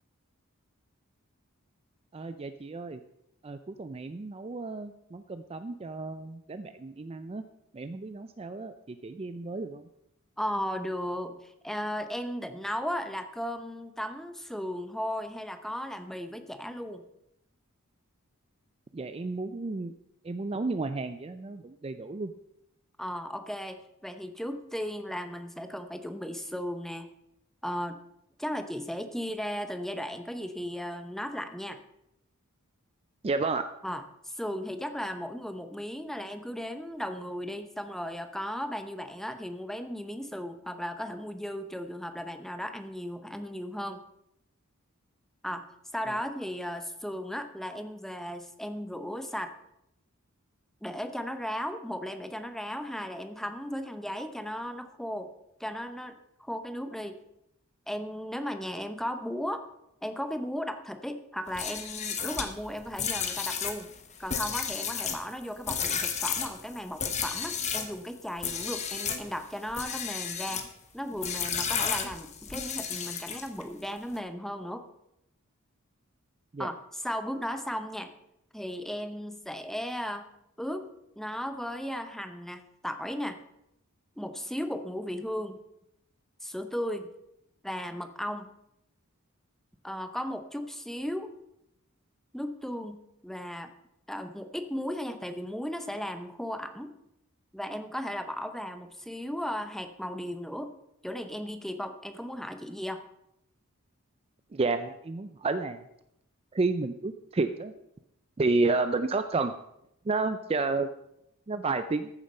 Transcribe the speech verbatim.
Ờ, dạ chị ơi, ờ, cuối tuần này em muốn nấu ờ, món cơm tấm cho đám bạn em ăn á, mà em không biết nấu sao á, chị chỉ cho em với được không? Ờ được. Ờ, em định nấu á, là cơm tấm sườn thôi hay là có làm bì với chả luôn? Dạ em muốn em muốn nấu như ngoài hàng vậy đó, nó đủ đầy đủ luôn. Ờ ok, vậy thì trước tiên là mình sẽ cần phải chuẩn bị sườn nè. Ờ, chắc là chị sẽ chia ra từng giai đoạn, có gì thì uh, note lại nha. Dạ vâng ạ. Ờ, sườn thì chắc là mỗi người một miếng, nên là em cứ đếm đầu người đi, xong rồi ờ, có bao nhiêu bạn á thì mua bấy nhiêu miếng sườn, hoặc là có thể mua dư, trừ trường hợp là bạn nào đó ăn nhiều ăn nhiều hơn. À, sau Dạ, đó thì ờ, sườn á là em về em rửa sạch để cho nó ráo, một là em để cho nó ráo, hai là em thấm với khăn giấy cho nó nó khô, cho nó nó khô cái nước đi. Em nếu mà nhà em có búa, em có cái búa đập thịt ấy, hoặc là em lúc mà mua em có thể nhờ người ta đập luôn. Còn không á thì em có thể bỏ nó vô cái bọc đựng thực phẩm hoặc cái màng bọc thực phẩm á, em dùng cái chày cũng được, em em đập cho nó nó mềm ra, nó vừa mềm mà có thể là làm cái miếng thịt mình cảm thấy nó bự ra, nó mềm hơn nữa. dạ, Ờ, sau bước đó xong nha, thì em sẽ ờ, ướp nó với ờ, hành nè, tỏi nè, một xíu bột ngũ vị hương, sữa tươi và mật ong. Ờ, có một chút xíu nước tương và ờ, một ít muối thôi nha, tại vì muối nó sẽ làm khô ẩm. Và em có thể là bỏ vào một xíu ờ, hạt màu điều nữa. Chỗ này em ghi kịp không? Em có muốn hỏi chị gì không? dạ em muốn hỏi là khi mình ướp thịt á, thì ờ, mình có cần nó chờ nó vài tiếng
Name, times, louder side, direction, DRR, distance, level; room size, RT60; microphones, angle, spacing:
voice 1, 2.1-3.0 3.4-7.4 7.7-9.8 18.9-19.9 20.2-22.3 33.2-33.7 46.1-46.2 76.5-76.7 104.5-105.8 106.5-107.7 108.4-109.5 110.1-110.9 111.5-112.1, right 3 dB, 25° right, 10 dB, 0.4 m, -31 dB
voice 2, 10.4-17.0 23.0-27.1 27.6-28.0 28.4-31.8 33.8-44.0 45.4-45.7 45.9-49.5 50.8-55.3 55.6-57.2 57.9-59.6 60.0-63.9 64.2-70.6 70.9-74.9 76.6-78.1 78.5-80.3 80.6-80.9 81.2-83.4 84.2-85.6 86.4-87.1 87.6-88.5 89.8-91.3 92.3-93.7 94.1-96.9 97.5-100.7 101.0-103.0, equal, ahead, 8 dB, 0.7 m, -36 dB
sound 1, 61.5-67.9 68.4-69.3 69.7-70.7 71.2-73.6, left 7 dB, 30° left, 1.1 m, -32 dB
14.0 x 7.0 x 5.4 m, 0.81 s
head